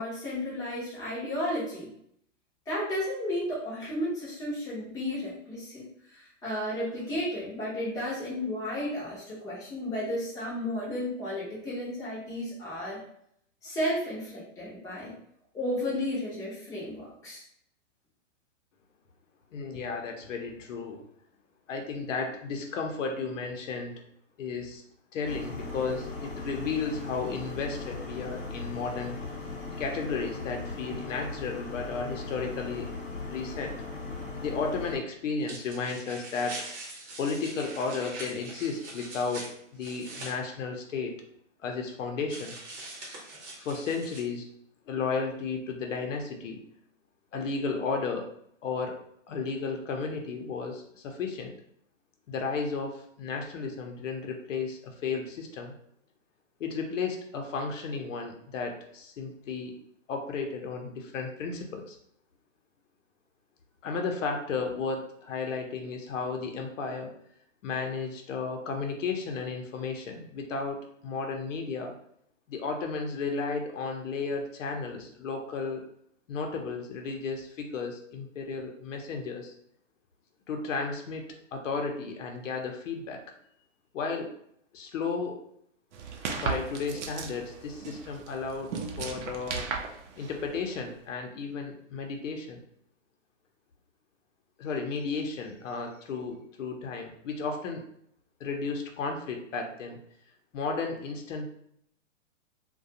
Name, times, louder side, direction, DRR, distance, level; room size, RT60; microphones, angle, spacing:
voice 1, 0.0-1.9 2.7-5.9 6.1-13.0 13.6-15.1 15.5-17.4, left 1 dB, 10° left, -7 dB, 0.5 m, -33 dB
voice 2, 19.5-21.0 21.7-23.9 24.4-24.8 25.1-29.2 29.8-32.9 33.3-33.7 34.4-36.7 37.2-39.4 39.7-41.1 41.6-42.5 43.6-44.4 44.9-46.6 47.3-48.3 48.6-49.0 49.3-51.6 52.3-55.7 56.6-59.8 60.1-62.0 63.8-67.1 67.6-70.8 71.0-71.9 72.5-75.8 76.3-79.5 80.5-81.3 81.5-83.2 83.9-84.3 84.7-85.4 86.4-89.7 90.2-92.6 94.6-97.8 98.4-100.0 100.5-101.5, left 4 dB, 75° left, 3 dB, 0.7 m, -33 dB
sound 1, 25.2-35.0, left 3 dB, 55° left, 1.0 m, -38 dB
Gloves Rubber Movement, 35.4-40.3 42.3-44.2, right 2 dB, 35° right, 1.0 m, -43 dB
sound 2, 85.9-90.9, right 5 dB, 65° right, 0.6 m, -36 dB
2.4 x 2.2 x 2.7 m, 0.70 s
hypercardioid pair, 140°, 38 cm